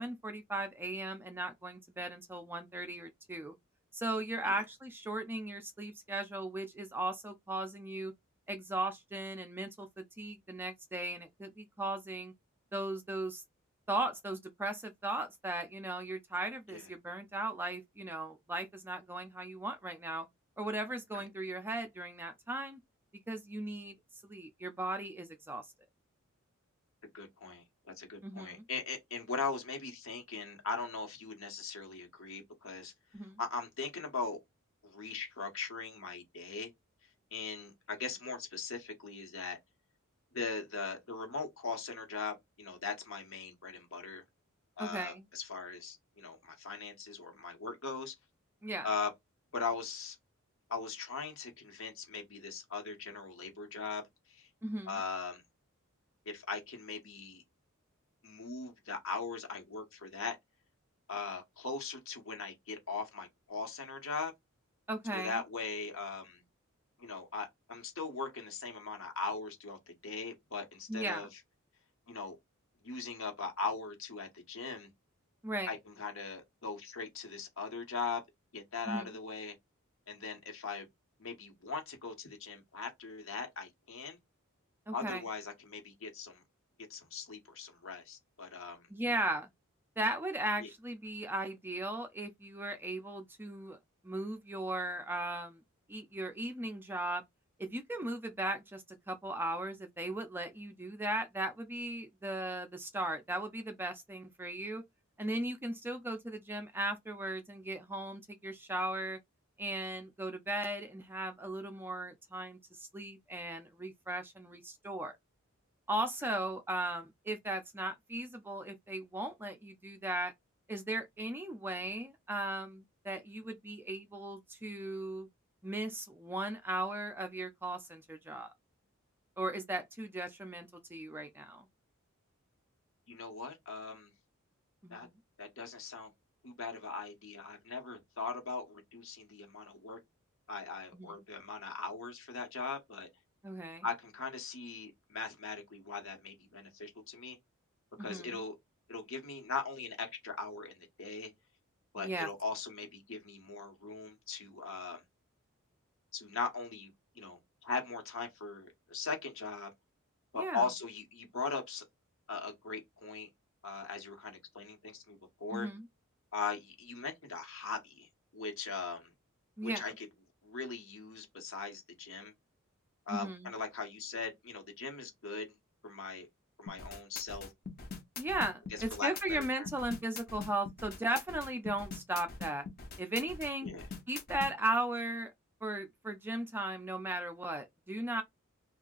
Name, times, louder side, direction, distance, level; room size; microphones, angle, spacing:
voice 1, 0.0-3.5 3.9-8.1 8.5-12.3 12.7-13.4 13.9-20.3 20.6-22.8 23.3-24.0 24.2-25.7 28.2-28.6 33.1-33.4 44.8-45.2 48.6-48.9 54.6-55.0 64.9-65.4 70.9-71.3 75.4-75.7 78.9-79.1 84.9-85.2 88.9-89.5 90.0-93.8 94.0-95.6 95.9-97.2 97.6-104.8 105.2-109.2 109.6-115.2 115.9-120.3 120.7-125.3 125.6-128.5 129.4-131.7 134.8-135.1 140.9-141.2 143.4-143.9 148.0-148.4 152.0-152.3 160.3-160.6 165.5-165.9 169.6-169.9 173.1-173.5 178.2-182.6 183.0-183.7 184.1-185.3 185.6-188.2, right 1 dB, 10° right, 0.4 m, -37 dB
voice 2, 27.0-32.9 33.4-34.4 34.8-36.7 37.3-39.6 40.3-44.2 44.8-48.1 48.8-49.1 49.5-50.2 50.7-54.5 54.9-55.4 56.3-57.4 58.2-60.4 61.1-64.3 65.1-66.4 67.0-71.3 72.1-72.4 72.8-74.9 75.7-78.2 78.5-79.5 80.1-80.9 81.2-84.2 84.9-86.4 86.9-88.9 90.6-90.7 133.1-134.1 134.9-135.1 135.4-136.1 136.4-140.0 140.5-143.1 143.8-147.4 148.0-148.5 148.9-151.3 151.9-155.0 156.1-159.7 160.3-161.8 162.3-163.3 163.6-165.7 166.3-169.1 169.6-170.1 170.4-172.3 173.1-175.5 175.8-176.3 176.6-177.5 178.9-179.1 179.4-179.7 183.6-183.8, left 4 dB, 65° left, 1.2 m, -40 dB
sound 1, 176.7-184.5, left 5 dB, 45° left, 0.8 m, -43 dB
2.8 x 2.4 x 3.8 m
head